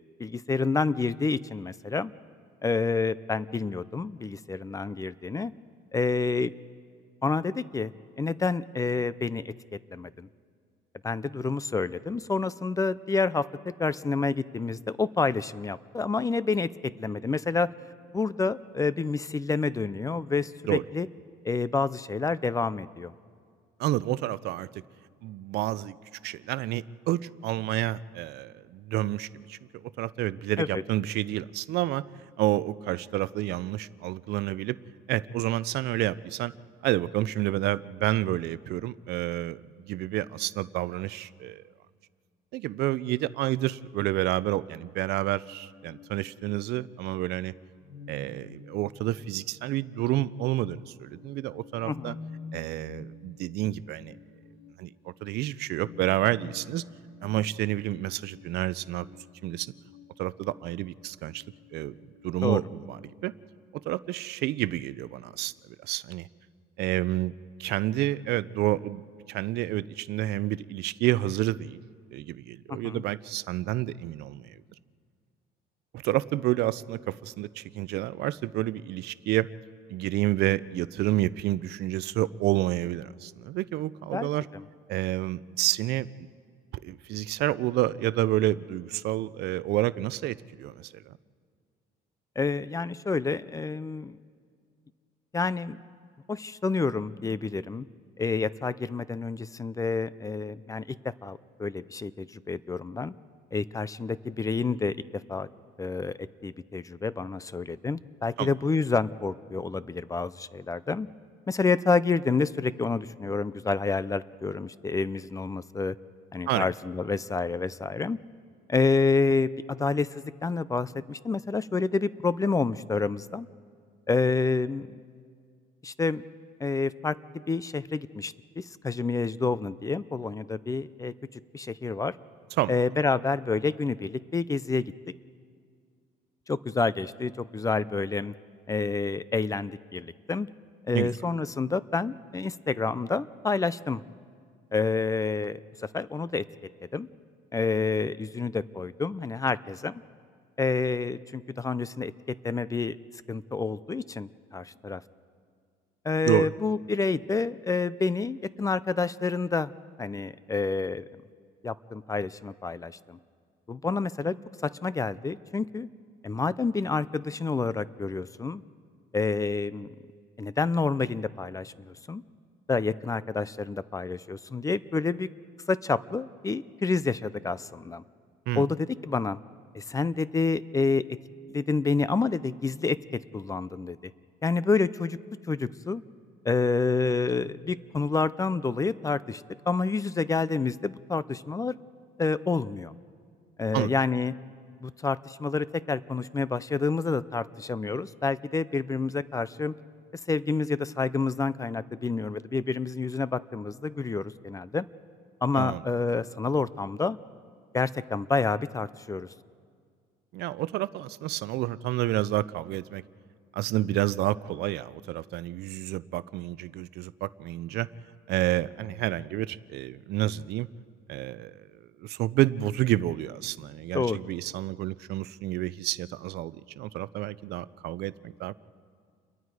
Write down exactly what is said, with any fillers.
Bilgisayarından girdiği için mesela, eee, ben bilmiyordum bilgisayarından girdiğini. Eee, bana dedi ki, "E, neden, eee, beni etiketlemedin?" E, ben de durumu söyledim. Sonrasında diğer hafta tekrar sinemaya gittiğimizde o paylaşım yaptı ama yine beni etiketlemedi. Mesela burada, eee, bir misilleme dönüyor ve Doğru. sürekli, eee, bazı şeyler devam ediyor. Anladım. O tarafta artık bazı küçük şeyler, hani, öç almaya, eee, dönmüş gibi. Çünkü o tarafta evet, bilerek Evet. yaptığın bir şey değil aslında ama o o karşı tarafta yanlış algılanabilip, evet, o zaman sen öyle yaptıysan hadi bakalım şimdi bir de ben böyle yapıyorum, eee, gibi bir aslında davranış, eee, varmış. Peki, böyle yedi aydır böyle beraber ol yani beraber, yani tanıştığınızı ama böyle, hani, eee, ortada fiziksel bir durum olmadığını söyledin. Bir de o Hı hı. tarafta, eee, dediğin gibi, hani, eee, hani, ortada hiçbir şey yok, beraber değilsiniz ama, işte, ne bileyim, mesaj atıyor, "Neredesin, ne yapıyorsun, kimlesin?" O tarafta da ayrı bir kıskançlık, eee, durumu Doğru. var gibi. O tarafta şey gibi geliyor bana aslında biraz, hani, emm, kendi evet, doğa kendi evet, içinde hem bir ilişkiye hazır değil, eee, gibi Hı geliyor ya da hı. belki senden de emin olmayabilir. O tarafta, böyle, aslında kafasında çekinceler varsa böyle bir ilişkiye gireyim ve yatırım yapayım düşüncesi olmayabilir aslında. Peki, bu kavgalar, Belki de. emm, seni, eee, fiziksel oda ya da, böyle, duygusal, eee, olarak nasıl etkiliyor mesela? Eee, yani, şöyle, emm, yani, hoşlanıyorum diyebilirim. Eee, yatağa girmeden öncesinde, eee, yani, ilk defa böyle bir şey tecrübe ediyorum ben. Eee, karşımdaki bireyin de ilk defa, eee, ettiği bir tecrübe, bana söyledi. Belki de bu Tamam. yüzden korkuyor olabilir bazı şeylerden. Mesela yatağa girdiğimde sürekli onu düşünüyorum, güzel hayaller kuruyorum, işte, evimizin olması, hani, Harika. tarzında vs. vs. Eee, bir adaletsizlikten de bahsetmişti. Mesela şöyle de bir problem olmuştu aramızda. Emm, işte, eee, farklı bir şehre gitmiştik biz. Kazimierz Dolny diye Polonya'da bir, eee, küçük bir şehir var. Eee, Tamam. beraber, böyle, günübirlik bir geziye gittik. Çok güzel geçti, çok güzel, böyle, eee, eğlendik birlikte. Ne Eee, güzel. sonrasında ben, eee, Instagram'da paylaştım. Eee, bu sefer onu da etiketledim. Eee, yüzünü de koydum, hani, herkese. Eee, çünkü daha öncesinde etiketleme bir sıkıntı olduğu için karşı taraf Eee, Doğru. bu birey de, eee, beni yakın arkadaşlarında, hani, eee, yaptığım paylaşımı paylaştım. Bu bana mesela çok saçma geldi. Çünkü, e, madem beni arkadaşın olarak görüyorsun, emm, e, neden normalinde paylaşmıyorsun da yakın arkadaşlarında paylaşıyorsun diye böyle bir kısa çaplı bir kriz yaşadık aslında. O da Hımm. dedi ki bana, "E, sen" dedi, eee, "etiketledin beni ama" dedi, "gizli etiket kullandın." dedi. Yani, böyle çocuksu çocuksu, eee, bir konulardan dolayı tartıştık ama yüz yüze geldiğimizde bu tartışmalar, eee, olmuyor. Eee, Anladım. yani, bu tartışmaları tekrar konuşmaya başladığımızda da tartışamıyoruz. Belki de birbirimize karşı ya sevgimiz ya da saygımızdan kaynaklı bilmiyorum ya da birbirimizin yüzüne baktığımızda gülüyoruz genelde ama, Anladım. eee, sanal ortamda gerçekten bayağı bir tartışıyoruz. Ya, o tarafta aslında sanal ortamda biraz daha kavga etmek aslında biraz daha kolay ya. O tarafta, hani, yüz yüze bakmayınca, göz göze bakmayınca, eee, hani, herhangi bir, eee, nasıl diyeyim, eee, sohbet botu gibi oluyor aslında. Hani, gerçek Doğru. bir insanla konuşuyormuşsun gibi hissiyatı azaldığı için o tarafta belki daha kavga etmek daha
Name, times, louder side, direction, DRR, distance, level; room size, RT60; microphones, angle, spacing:
voice 1, 0.2-2.1 2.6-5.5 5.9-6.5 7.2-9.5 9.9-10.3 11.0-16.7 17.0-17.7 18.1-21.1 21.4-23.1 30.6-30.8 51.9-52.2 62.4-62.6 72.7-73.0 84.1-84.6 92.4-94.2 95.3-95.8 96.3-97.9 98.2-103.1 103.5-105.5 105.8-106.1 106.4-111.1 111.5-116.0 116.3-118.2 118.7-123.5 124.1-124.9 125.8-126.2 126.6-131.1 131.5-132.2 132.7-134.9 136.5-138.3 138.7-140.5 140.9-144.0 144.7-146.4 146.9-147.1 147.5-150.0 150.6-152.1 152.4-153.0 153.3-155.0 156.0-159.7 160.0-161.0 161.6-163.2 163.7-164.3 164.6-165.9 166.2-168.6 169.1-169.9 170.4-172.2 172.7-175.3 175.7-178.0 178.6-179.4 179.7-181.0 181.5-184.0 184.4-185.2 185.5-186.0 186.4-191.8 192.2-192.9 193.6-194.3 194.8-199.7 200.3-204.9 205.4-207.2 207.7-209.3 223.9-224.2, left 4 dB, 20° left, 18 dB, 0.5 m, -28 dB
voice 2, 23.8-24.8 25.2-25.9 26.2-32.0 32.4-34.8 35.1-36.5 36.8-41.6 42.5-47.5 48.1-52.1 52.5-54.1 54.8-56.8 57.2-59.1 59.4-59.7 60.2-61.4 61.7-61.9 62.2-63.3 63.9-65.5 65.8-66.3 66.8-67.3 67.6-69.0 69.3-71.8 72.1-74.5 75.9-79.5 79.9-84.4 84.9-86.3 86.7-91.2 108.4-108.5 116.5-116.7 132.6-132.7 140.9-141.1 156.2-156.5 178.5-178.6 193.7-193.9 205.5-205.8 210.3-213.0 213.5-217.9 218.3-220.7 221.1-221.7 222.0-228.6, right 15 dB, 75° right, 18 dB, 0.5 m, -29 dB
sound 1, 45.4-63.2, left 4 dB, 80° left, 2.1 m, -49 dB
29.0 x 22.0 x 4.8 m, 2.1 s
cardioid pair, 110°, 17 cm